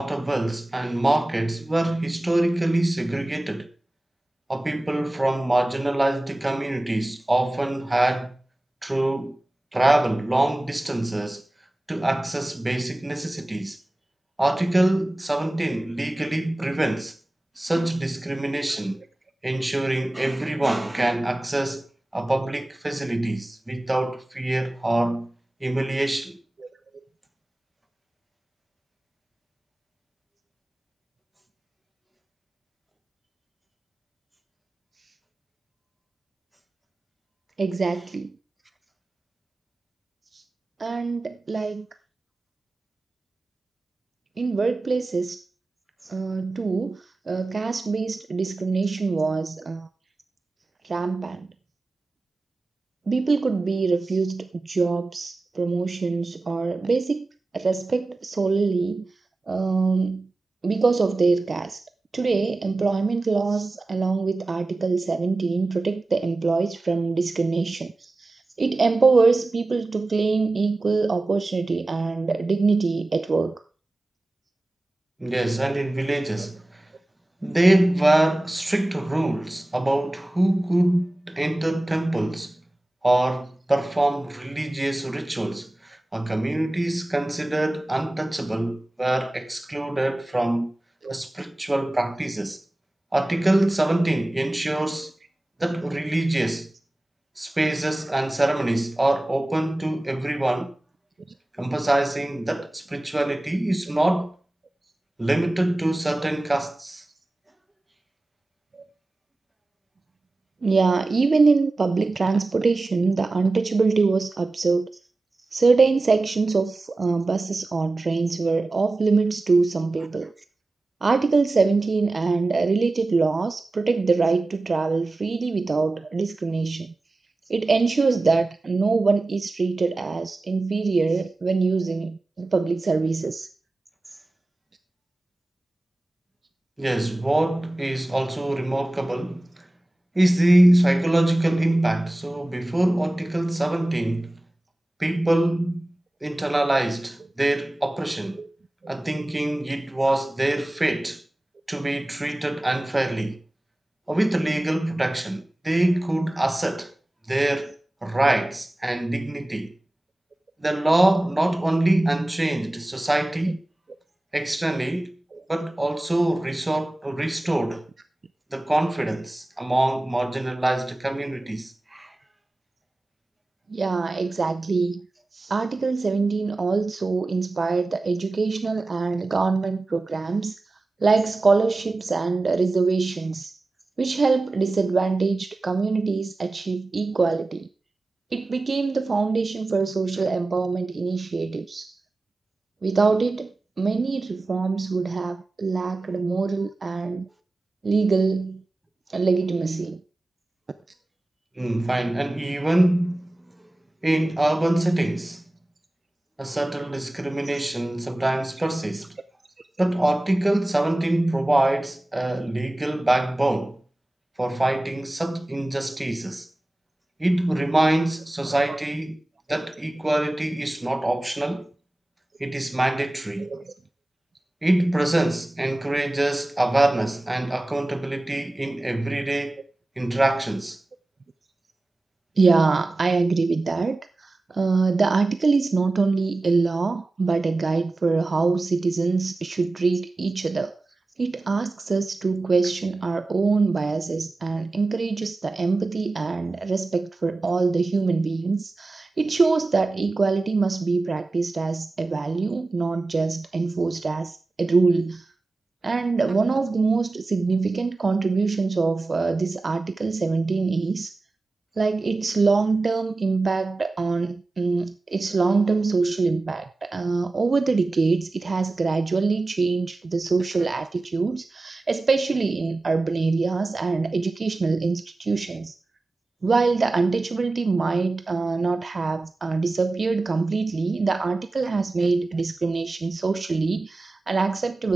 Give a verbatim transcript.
water wells and markets were historically segregated. Uh, people from marginalized communities often had to travel long distances to access basic necessities. Article seventeen legally prevents such discrimination, ensuring everyone can access a public facilities without fear or humiliation. Exactly. And like in workplaces uh, too, uh, caste based discrimination was uh, rampant. People could be refused jobs, promotions, or basic respect solely um, because of their caste. Today, employment laws, along with Article seventeen, protect the employees from discrimination. It empowers people to claim equal opportunity and dignity at work. Yes, and in villages, there were strict rules about who could enter temples or perform religious rituals. Uh, communities considered untouchable were excluded from uh, spiritual practices. Article seventeen ensures that religious spaces and ceremonies are open to everyone, emphasizing that spirituality is not limited to certain castes. Yeah, even in public transportation, the untouchability was observed. Certain sections of uh, buses or trains were off limits to some people. Article seventeen and related laws protect the right to travel freely without discrimination. It ensures that no one is treated as inferior when using public services. Yes, what is also remarkable is the psychological impact. So, before Article seventeen, people internalized their oppression, uh, thinking it was their fate to be treated unfairly. With legal protection, they could assert their rights and dignity. The law not only unchanged society externally but also resort, restored the confidence among marginalized communities. Yeah, exactly. Article seventeen also inspired the educational and government programs like scholarships and reservations, which help disadvantaged communities achieve equality. It became the foundation for social empowerment initiatives. Without it, many reforms would have lacked moral and legal legitimacy. Mm, fine. And even in urban settings, a subtle discrimination sometimes persists. But Article seventeen provides a legal backbone for fighting such injustices. It reminds society that equality is not optional, it is mandatory. Its presence encourages awareness and accountability in everyday interactions. Yeah, I agree with that. Uh, the article is not only a law but a guide for how citizens should treat each other. It asks us to question our own biases and encourages the empathy and respect for all the human beings. It shows that equality must be practiced as a value, not just enforced as a rule. And one of the most significant contributions of uh, this Article seventeen is like its long term impact on mm, its long term social impact. Uh, over the decades, it has gradually changed the social attitudes, especially in urban areas and educational institutions. While the untouchability might uh, not have uh, disappeared completely, the article has made discrimination socially unacceptable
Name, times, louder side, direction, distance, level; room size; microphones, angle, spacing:
voice 1, 0.0-3.7 4.5-8.4 8.8-9.4 9.7-11.4 11.9-13.8 14.4-17.1 17.6-19.0 19.4-21.8 22.1-25.3 25.6-26.4 75.2-76.8 77.4-82.6 83.0-90.7 91.1-92.6 93.1-95.1 95.6-96.7 97.4-100.7 101.6-104.3 105.2-107.0 136.8-139.7 140.1-144.4 145.0-145.9 146.2-148.4 148.9-151.2 151.7-153.4 154.1-156.9 157.3-157.7 158.0-159.7 160.6-163.6 164.3-165.1 165.5-167.8 168.5-172.1 201.6-203.3 204.0-205.4 206.4-209.2 209.8-213.8 214.4-216.5 217.2-219.2 219.5-221.7 222.4-223.5 224.6-229.6 230.0-230.8, right 1 dB, 15° right, 1.3 m, -24 dB
voice 2, 37.6-38.4 40.3-40.4 40.8-41.9 44.4-45.4 46.1-49.9 50.8-51.5 53.1-57.3 57.5-59.1 59.5-60.3 60.6-61.8 62.1-73.6 91.0-91.2 110.6-114.9 115.5-120.3 121.0-126.9 127.5-133.5 148.4-148.5 165.3-165.4 173.7-175.0 175.3-180.6 181.0-183.6 184.0-187.7 188.3-192.0 192.8-197.3 197.8-198.6 199.1-200.0 207.4-207.6 218.5-218.6 223.4-223.6 232.4-240.7 241.2-255.3 255.8-261.2 261.8-275.7 276.4-284.9, right 4 dB, 40° right, 0.5 m, -23 dB
14.0 x 10.0 x 3.6 m
wide cardioid pair, 150°, 0 cm